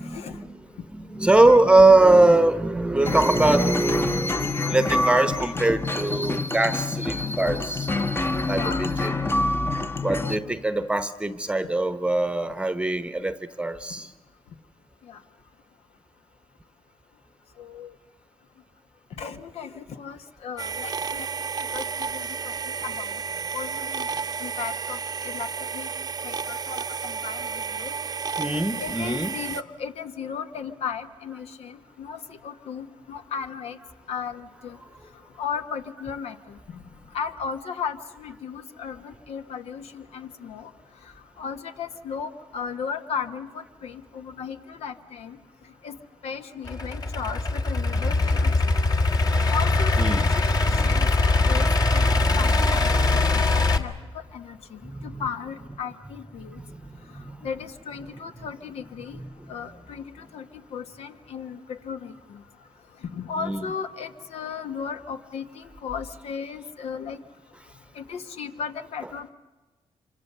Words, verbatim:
So, uh, we'll talk about electric cars compared to gasoline cars type of engine. What do you think are the positive side of uh, having electric cars? Yeah. So look at the first, uh, like because we will be talking about positive impacts of electric vehicles on the environment. It is Mm-hmm. zero. It is zero tailpipe emission, no C O two, no NOx, and uh, or particular matter, and also helps to reduce urban air pollution and smoke. Also, it has low, uh, lower carbon footprint over vehicle lifetime, especially when charged with renewable energy. Also, energy efficiency is it is five times electrical energy to power active wheels, that is twenty to thirty degree uh, twenty to thirty percent in petrol vehicles. Also, Mm. its uh, lower operating cost is uh, like it is cheaper than petrol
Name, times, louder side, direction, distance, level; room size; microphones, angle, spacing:
voice 1, 0.0-7.9 8.5-9.1 10.0-14.1 28.4-29.4 50.0-50.3 54.8-55.7 56.0-56.1 56.5-57.7 58.1-58.5 59.1-59.5 63.3-63.8, right 2 dB, 10° right, 0.9 m, -22 dB
voice 2, 1.4-1.8 8.5-8.9 15.1-15.2 17.6-17.9 19.2-21.3 21.6-22.5 22.8-23.1 23.5-24.1 24.4-25.0 25.2-25.5 25.7-25.9 26.2-27.9 28.8-33.8 34.1-34.8 35.4-36.4 37.1-40.7 41.4-45.4 45.8-45.9 46.2-48.5 49.5-52.9 53.3-53.4 53.8-53.9 54.3-56.6 57.4-59.2 59.5-60.0 60.3-60.4 60.7-62.1 63.1-67.2 68.0-69.3, left 6 dB, 75° left, 1.3 m, -35 dB
sound 1, 3.0-10.4, left 2 dB, 20° left, 0.9 m, -27 dB
sound 2, 20.6-29.6, right 6 dB, 40° right, 0.8 m, -32 dB
Idling / Accelerating revving vroom, 46.7-53.8, left 2 dB, 40° left, 1.5 m, -21 dB
26.5 x 25.0 x 6.8 m
cardioid pair, 80°, 10 cm